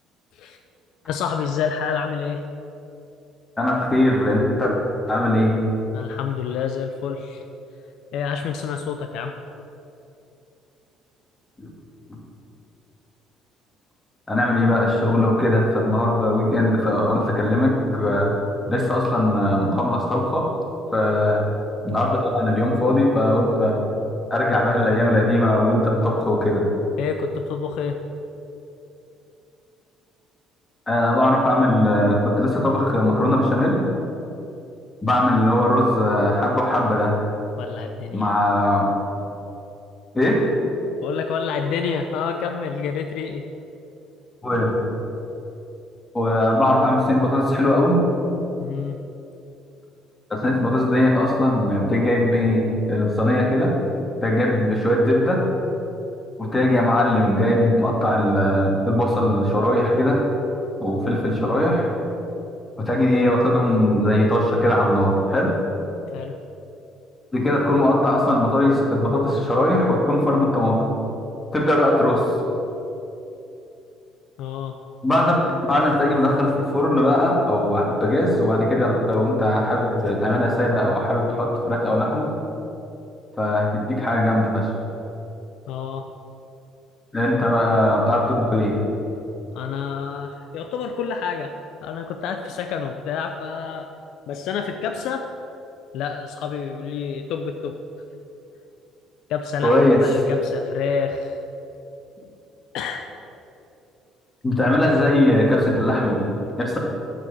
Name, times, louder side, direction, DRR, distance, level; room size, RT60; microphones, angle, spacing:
voice 1, 1.1-2.4 5.9-7.4 8.1-9.3 18.7-18.9 27.0-28.0 37.6-38.3 41.0-43.5 48.6-49.0 66.1-66.4 74.4-74.8 85.7-86.1 89.5-91.5 91.8-93.9 94.3-95.3 95.9-97.7 99.3-101.4 102.7-103.1, left 6 dB, 70° left, 5 dB, 0.5 m, -28 dB
voice 2, 3.6-4.7 5.1-5.7 11.6-11.7 14.3-18.3 18.7-20.5 20.9-21.4 21.8-23.8 24.3-26.6 30.9-33.9 35.0-37.2 38.1-38.9 40.1-40.5 44.4-44.8 46.1-48.0 50.3-53.7 54.2-55.5 56.4-60.2 60.8-61.9 62.8-65.5 67.3-70.8 71.5-72.3 75.0-75.3 75.7-82.3 83.4-84.7 87.1-88.8 99.6-100.0 104.4-106.3 106.6-106.8, left 1 dB, 20° left, -2 dB, 2.3 m, -20 dB
7.8 x 5.1 x 7.2 m, 2.8 s
supercardioid pair, 70°, 0 cm